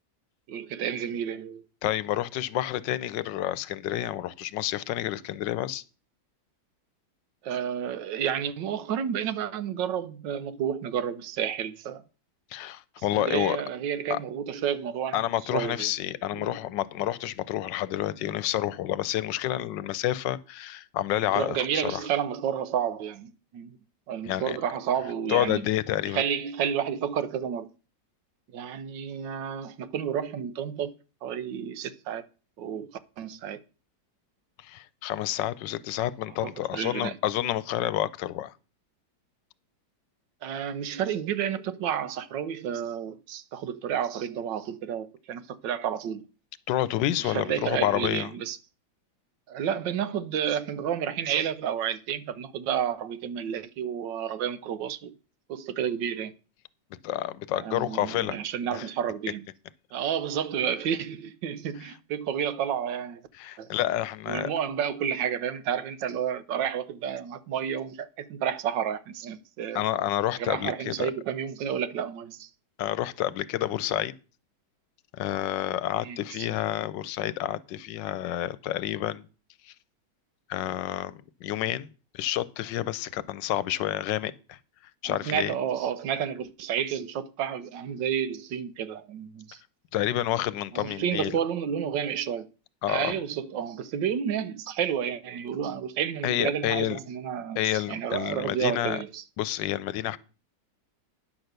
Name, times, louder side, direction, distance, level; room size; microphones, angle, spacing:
voice 1, 0.5-1.6 7.4-12.0 13.2-15.2 15.5-15.9 16.3-16.5 21.3-23.8 24.1-25.6 26.1-27.7 28.5-30.9 31.2-32.2 32.6-32.9 33.2-33.6 36.4-37.2 40.4-46.3 47.2-48.6 49.5-55.1 55.5-56.3 57.5-59.4 59.9-63.2 63.6-63.7 64.3-69.8 70.4-72.5 76.0-76.5 85.0-89.6 90.7-92.5 92.9-99.2, right 8 dB, 85° right, 1.5 m, -31 dB
voice 2, 1.8-5.8 12.5-13.6 14.1-14.2 15.1-22.0 24.3-24.6 25.3-26.2 34.6-38.5 46.7-48.3 57.0-58.4 58.7-58.9 63.4-64.5 69.7-71.1 72.8-74.1 75.1-79.2 80.5-81.9 82.1-84.6 85.0-85.5 89.9-91.4 92.8-93.2 96.2-97.0 97.5-99.0 99.4-100.2, left 13 dB, 85° left, 1.3 m, -29 dB
10.0 x 6.2 x 6.6 m
omnidirectional pair, 1.9 m